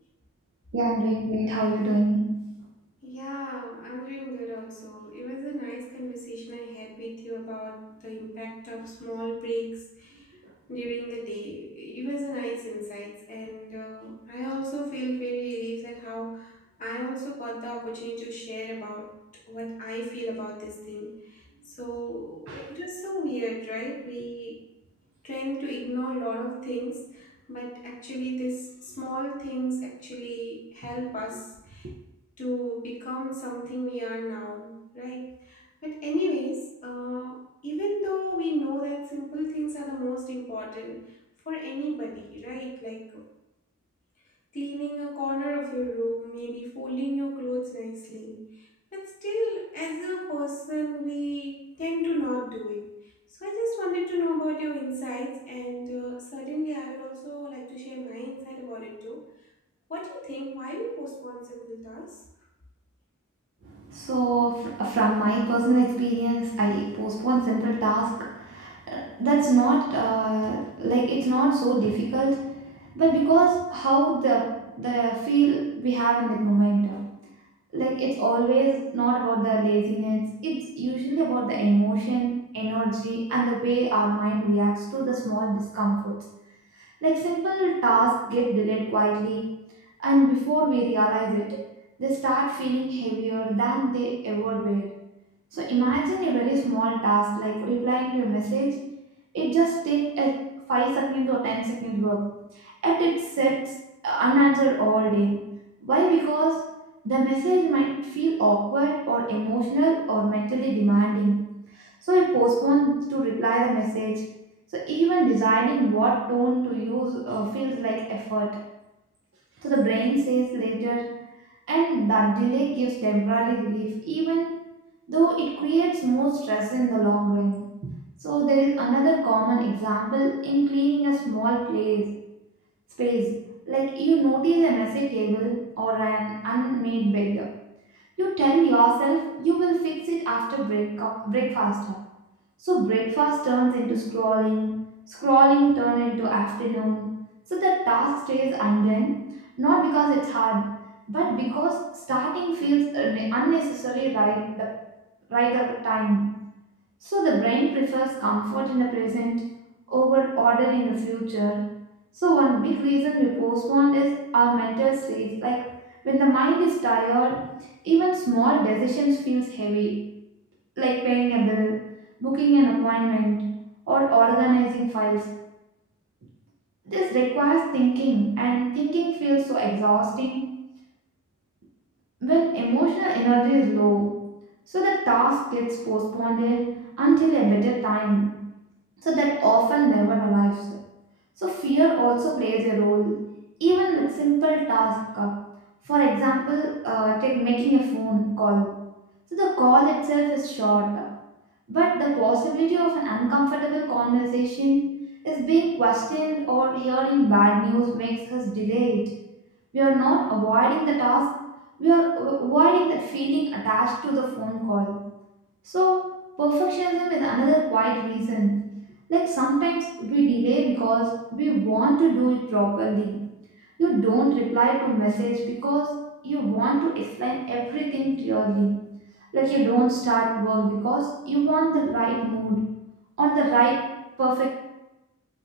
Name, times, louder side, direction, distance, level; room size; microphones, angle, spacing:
voice 1, 0.7-2.6 22.5-22.6 63.9-77.1 77.7-86.3 87.0-89.6 90.0-91.7 92.0-94.9 95.5-98.9 99.3-102.4 102.8-103.8 104.0-106.7 107.0-114.3 114.7-118.7 119.6-121.3 121.7-124.6 125.1-127.7 128.2-132.2 133.0-137.5 138.2-142.0 142.6-147.1 147.5-149.3 149.6-150.7 151.1-154.8 155.3-156.4 157.0-159.5 159.9-161.7 162.1-165.7 166.0-170.2 170.8-175.4 176.9-180.6 182.2-184.3 184.7-188.5 189.0-190.8 191.4-193.3 193.6-195.4 195.9-198.9 199.3-201.2 201.7-209.2 209.7-211.4 211.8-215.1 215.6-218.8 219.1-223.3 223.8-228.9 229.3-232.7 233.2-234.5, right 3 dB, 65° right, 0.4 m, -23 dB
voice 2, 3.0-7.8 8.0-10.1 10.7-16.5 16.8-19.1 19.5-21.4 21.8-24.5 25.2-31.9 32.4-37.4 37.6-41.1 41.5-43.0 44.5-48.4 48.9-52.8 53.4-59.2 59.9-62.1, equal, 40° left, 0.8 m, -33 dB
3.6 x 2.7 x 2.2 m
head